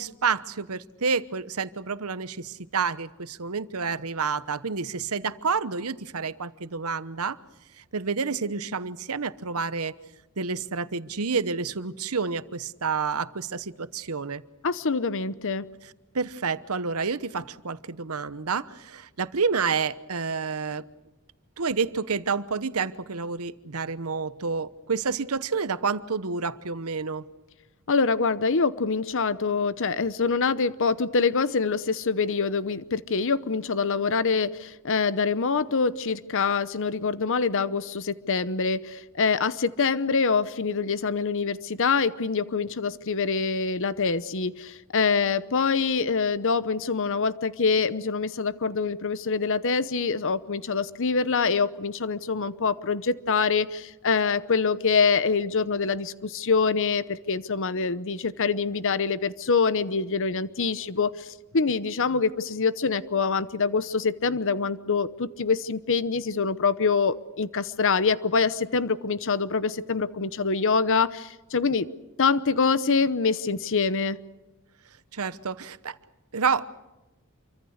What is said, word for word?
spazio per te, que sento proprio la necessità che in questo momento è arrivata. Quindi se sei d'accordo io ti farei qualche domanda per vedere se riusciamo insieme a trovare delle strategie, delle soluzioni a questa a questa situazione. Assolutamente. Perfetto, allora io ti faccio qualche domanda. La prima è, ehm, tu hai detto che è da un po' di tempo che lavori da remoto. Questa situazione da quanto dura più o meno? Allora guarda, io ho cominciato cioè, ehm, sono nate un po' tutte le cose nello stesso periodo, qui perché io ho cominciato a lavorare, ehm, da remoto circa, se non ricordo male, da agosto-settembre. Ehm, a settembre ho finito gli esami all'università e quindi ho cominciato a scrivere la tesi. Ehm, poi, ehm, dopo insomma, una volta che mi sono messa d'accordo con il professore della tesi, s ho cominciato a scriverla e ho cominciato insomma un po' a progettare, ehm, quello che è il giorno della discussione, perché insomma de di cercare di invitare le persone, dirglielo in anticipo. Quindi diciamo che questa situazione, ecco, va avanti da agosto-settembre, da quando tutti questi impegni si sono proprio incastrati. Ecco, poi a settembre ho cominciato proprio a settembre ho cominciato yoga, cioè quindi tante cose messe insieme. Certo. Beh, però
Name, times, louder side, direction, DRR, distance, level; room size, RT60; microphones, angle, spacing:
voice 1, 0.0-7.4 7.9-9.9 10.4-14.4 16.1-20.8 21.6-27.3 75.1-76.0 76.3-76.8, right 5 dB, 75° right, 15 dB, 1.0 m, -29 dB
voice 2, 14.6-15.7 27.9-71.9 72.2-74.2, left 5 dB, 60° left, 15 dB, 0.9 m, -25 dB
28.0 x 24.5 x 6.5 m, 1.0 s
head